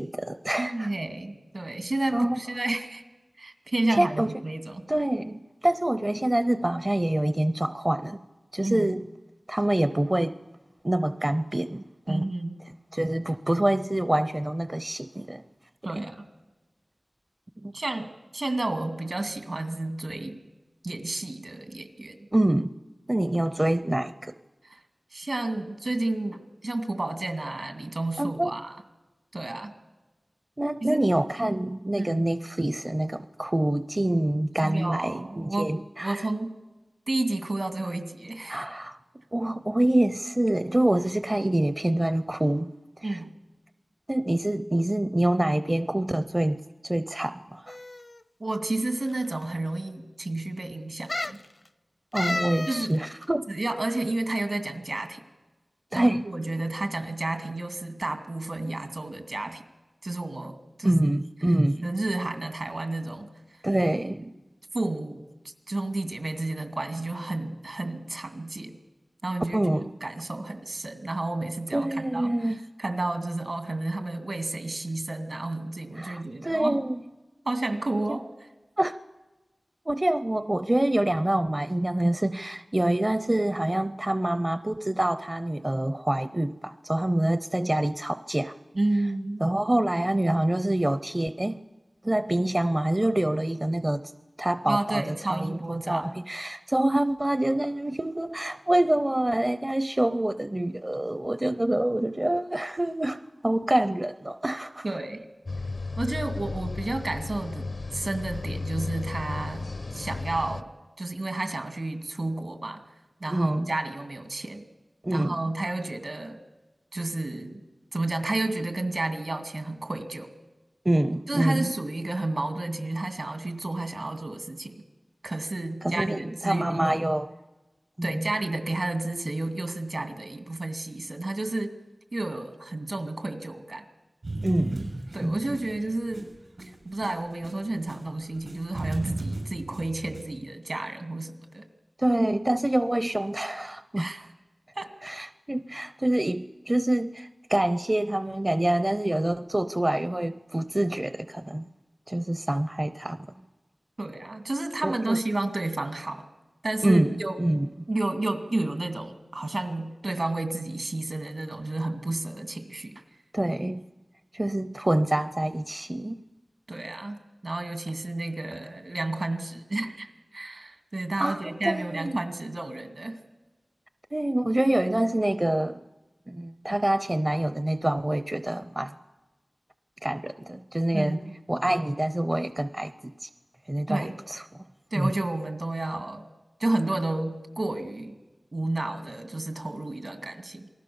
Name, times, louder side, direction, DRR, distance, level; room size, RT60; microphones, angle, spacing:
voice 1, 0.0-0.9 2.1-2.4 3.9-4.4 4.9-8.2 8.5-9.1 9.5-10.4 10.8-12.2 12.9-15.4 16.0-16.1 17.6-17.7 22.3-22.8 23.1-24.3 28.2-28.6 30.6-36.3 38.5-39.0 39.3-42.7 43.0-43.2 44.1-47.8 52.1-53.5 55.9-56.2 60.8-61.9 63.6-64.2 69.5-69.9 71.7-72.6 76.0-77.0 78.1-78.2 78.8-78.9 79.9-88.6 89.4-91.6 92.0-94.0 94.4-104.9 113.3-113.7 115.0-115.4 120.8-121.7 125.8-127.3 128.0-128.2 134.4-134.9 135.2-135.4 142.0-144.1 145.0-151.7 152.1-153.3 154.8-155.2 156.8-157.9 163.3-163.8 164.3-166.2 171.2-172.2 174.1-175.8 176.3-178.9 180.0-181.2 181.5-183.3 183.7-184.4 184.9-185.1, right 1 dB, 30° right, 13 dB, 0.7 m, -26 dB
voice 2, 0.6-3.0 3.4-4.8 8.6-8.9 12.1-12.5 15.8-16.2 17.7-20.4 20.8-22.3 24.6-24.8 25.1-28.7 29.3-29.7 30.8-31.0 32.0-32.2 34.6-36.5 37.1-38.6 43.0-43.3 48.4-51.4 52.7-52.9 53.5-55.2 55.9-59.6 60.0-61.0 61.8-63.3 64.2-64.3 64.7-65.3 65.7-68.8 69.2-69.7 70.0-76.8 77.5-78.2 88.7-89.5 94.7-96.1 104.8-105.2 106.0-109.7 109.9-110.7 111.0-112.8 113.2-114.6 115.1-116.4 116.9-117.6 117.9-120.3 121.3-124.8 125.2-127.0 128.0-131.7 132.1-133.8 135.1-141.7 144.0-144.3 144.7-144.9 154.0-156.3 156.6-157.4 157.9-163.0 166.7-173.2 180.9-181.4 183.9-184.2 184.9-186.3 186.6-188.2 188.5-190.7, right 2 dB, 70° right, 7 dB, 2.4 m, -31 dB
sound 1, 47.7-48.2 49.0-49.1 49.4-49.5 51.1-51.4 52.1-52.9 53.2-53.3, left 2 dB, 55° left, 0.7 m, -32 dB
sound 2, 105.5-110.6, left 3 dB, 80° left, 0.9 m, -34 dB
sound 3, 134.2-138.0 138.3-140.2, right 2 dB, 90° right, 6.2 m, -35 dB
28.0 x 19.5 x 7.0 m, 1.1 s
wide cardioid pair, 50°, 0 cm